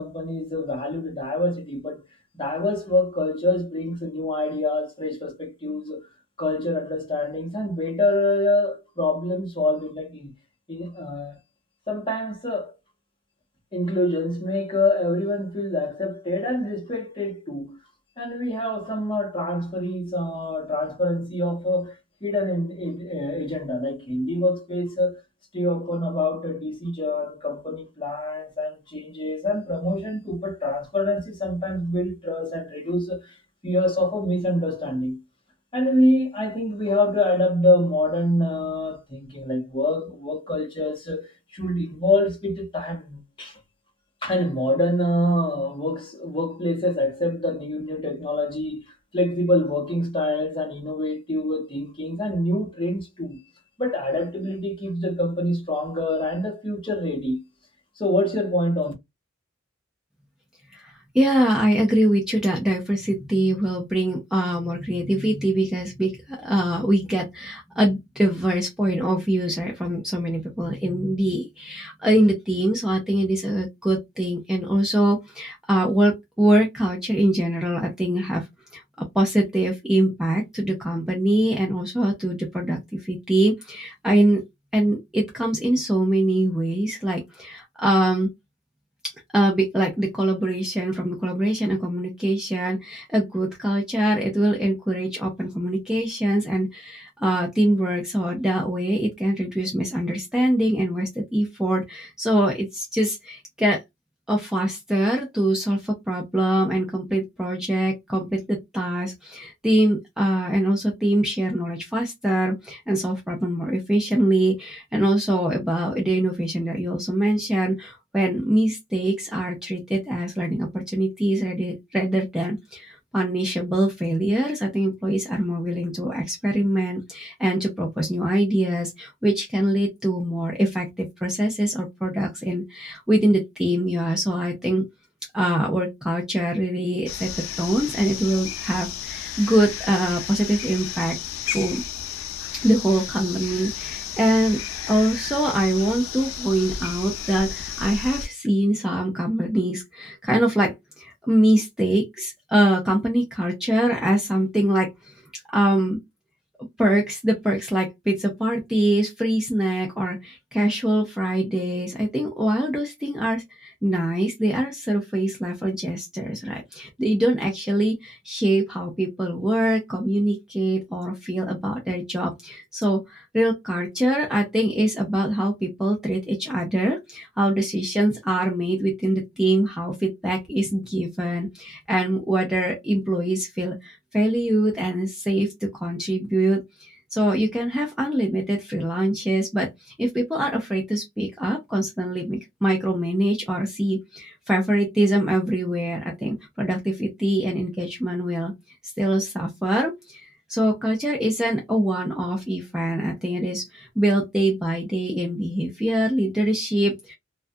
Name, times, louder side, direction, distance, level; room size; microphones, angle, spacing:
voice 1, 0.0-2.0 2.3-6.1 6.4-10.3 10.7-11.4 11.9-12.7 13.7-17.8 18.2-21.9 22.2-25.2 25.5-33.2 33.6-35.2 35.7-43.6 44.2-48.8 49.1-53.4 53.8-57.4 58.0-58.9, left 1 dB, 25° left, 0.9 m, -25 dB
voice 2, 61.1-66.1 66.4-78.4 78.7-84.4 84.7-88.3 89.3-103.8 104.3-134.9 135.3-141.2 141.5-141.8 142.6-144.6 144.9-154.9 155.5-156.0 156.8-189.7 190.0-198.5 199.0-207.1, right 1 dB, 5° right, 0.5 m, -23 dB
sound 1, 137.1-148.3, left 9 dB, 90° left, 0.3 m, -33 dB
2.3 x 2.2 x 2.5 m
head